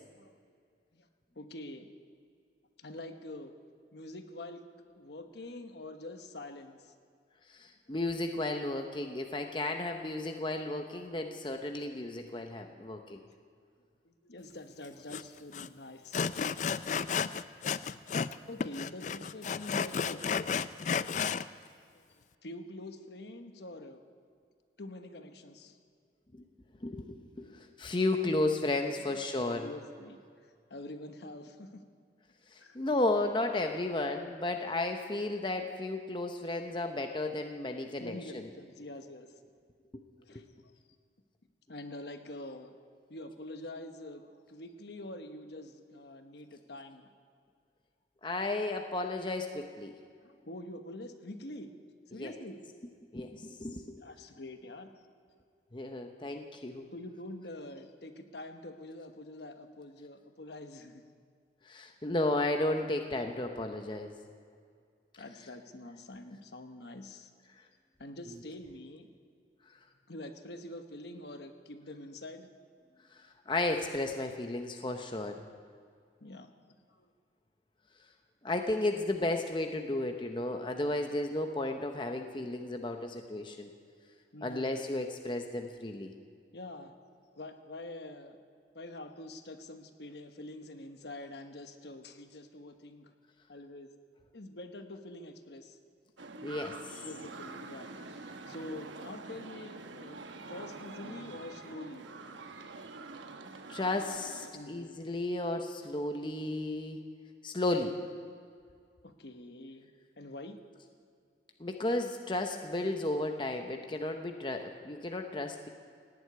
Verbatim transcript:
Okay. And like uh, music while working or just silence? Music while working. If I can have music while working, then certainly music while have working. Yes, that's that's that's very nice. Okay, the next question is like uh, few close friends or uh, too many connections? Few close friends for sure. Obviously, everyone have. No, not everyone, but I feel that few close friends are better than many Many connections. connections. Yes, yes. And uh, like uh, you apologize uh, quickly or you just uh, need a time. I apologize quickly. Oh, you apologize quickly. Seriously, Yes, yes. that's great, yeah. Yeah, thank So you. you don't uh, take a time to apologize, apologize, apologize. apologize. No, I don't take time to apologize. that's that's not sound sound nice. And just tell me, you express your feeling or uh, keep them inside. I express my feelings for sure. Yeah. I think it's the best way to do it, you know. Otherwise, there's no point of having feelings about a situation Hmm. unless you express them freely. Yeah. Why why uh, why you have to stuck some feeling feelings in inside and just uh, we just overthink always. It's better to feeling express. Yes. What you think? Yeah. So now tell me, uh, trust easily or slowly? Trust easily or slowly. Slowly. Okay. And why? Because trust builds over time. It cannot be, tr- you cannot trust people.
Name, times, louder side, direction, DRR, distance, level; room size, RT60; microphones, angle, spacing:
voice 1, 0.2-0.5 0.9-1.1 1.4-1.9 2.8-3.5 3.9-4.6 4.9-6.9 14.0-16.2 18.4-20.2 21.9-24.0 24.8-25.8 27.4-27.6 29.4-30.2 30.7-31.8 32.6-32.8 38.0-39.3 40.2-40.7 41.7-42.7 43.1-47.1 50.2-51.7 52.1-52.6 54.0-54.9 56.9-61.0 65.2-67.3 68.0-69.1 70.1-72.5 75.0-75.1 76.2-77.1 84.3-84.7 86.5-86.9 87.4-88.4 88.7-93.1 93.5-93.9 94.3-95.8 97.0-100.2 100.5-102.1 104.5-105.0 109.0-109.9 110.2-110.6, left 1 dB, 65° left, 7 dB, 1.1 m, -46 dB
voice 2, 7.5-13.2 26.3-26.4 26.8-27.5 27.8-29.7 32.5-38.5 48.2-49.9 52.1-52.3 53.1-54.0 55.7-56.8 61.7-64.1 73.1-75.4 78.4-83.7 84.4-86.1 96.4-97.0 103.7-107.0 107.4-108.0 111.6-115.7, left 2 dB, 25° left, 4 dB, 0.7 m, -33 dB
Sawing, 15.1-15.2 15.5-15.7 16.1-18.4 18.6-21.4, left 6 dB, 40° left, 0.3 m, -32 dB
sound 1, 96.2-104.5, right 3 dB, 90° right, 1.0 m, -46 dB
18.0 x 7.9 x 9.4 m, 2.2 s
head